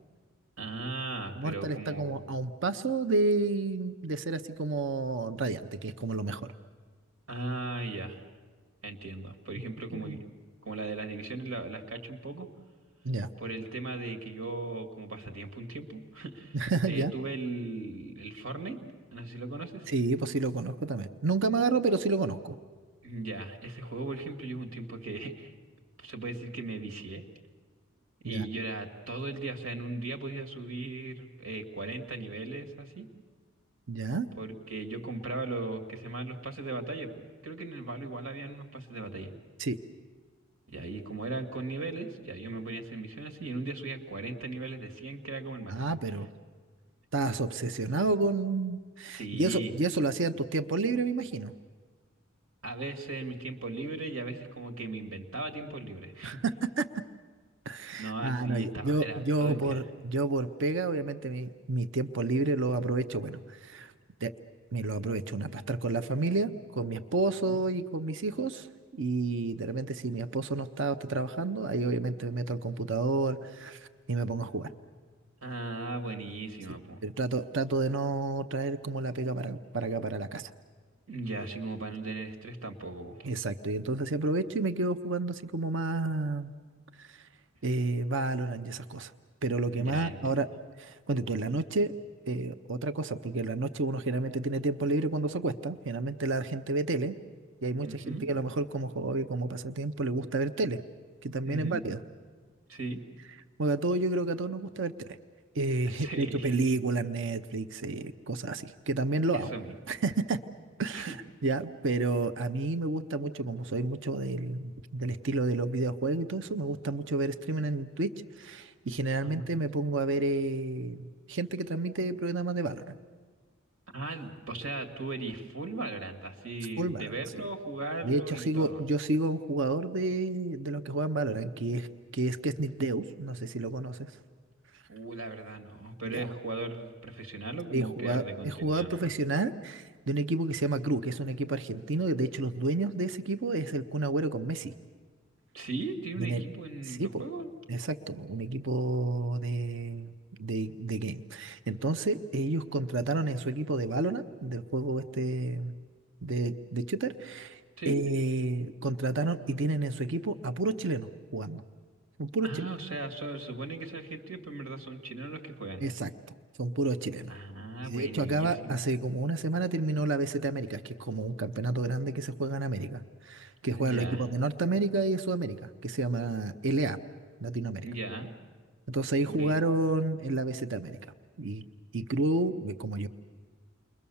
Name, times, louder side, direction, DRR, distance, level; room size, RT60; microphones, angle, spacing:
voice 1, 0.6-2.3 7.3-8.2 8.8-10.3 10.6-12.5 13.4-16.6 16.8-18.8 19.1-19.9 23.0-25.5 26.0-27.2 28.2-33.1 34.4-37.1 37.4-39.3 40.7-46.0 49.1-49.7 52.6-56.4 58.0-59.8 67.5-67.6 75.4-77.0 81.1-83.3 89.7-90.4 97.8-98.2 101.4-101.8 102.7-103.0 105.8-106.5 109.3-109.7 110.9-111.2 119.2-119.5 123.9-128.8 134.9-139.0 145.5-147.5 157.8-158.0 162.4-165.8 167.3-168.8 173.7-174.3 177.8-178.3 179.2-179.6, right 3 dB, 90° right, 5 dB, 2.2 m, -38 dB
voice 2, 1.4-6.5 9.9-10.2 13.0-13.3 16.5-17.1 19.9-22.6 28.2-28.4 33.9-34.3 39.6-39.8 45.7-46.3 47.1-51.5 56.2-56.9 57.7-63.9 64.2-64.3 64.7-68.7 68.9-74.7 77.0-80.5 83.2-86.5 87.0-87.2 87.6-89.1 89.4-90.5 90.8-91.9 92.3-97.1 97.6-100.8 101.2-102.0 103.6-105.1 105.5-109.5 109.9-110.4 110.8-111.1 111.4-118.1 118.4-123.0 126.8-127.1 127.4-127.5 128.0-131.9 132.1-134.1 136.0-136.3 137.7-144.7 146.2-146.4 146.9-147.2 147.7-150.1 150.4-155.7 156.2-157.6 157.9-161.6 162.2-162.7 165.8-166.1 166.6-167.3 167.8-177.0 177.4-177.9 178.9-181.0 181.4-181.6 181.9-183.1, right 3 dB, 60° right, 11 dB, 0.7 m, -30 dB
29.5 x 22.5 x 7.1 m, 1.5 s
head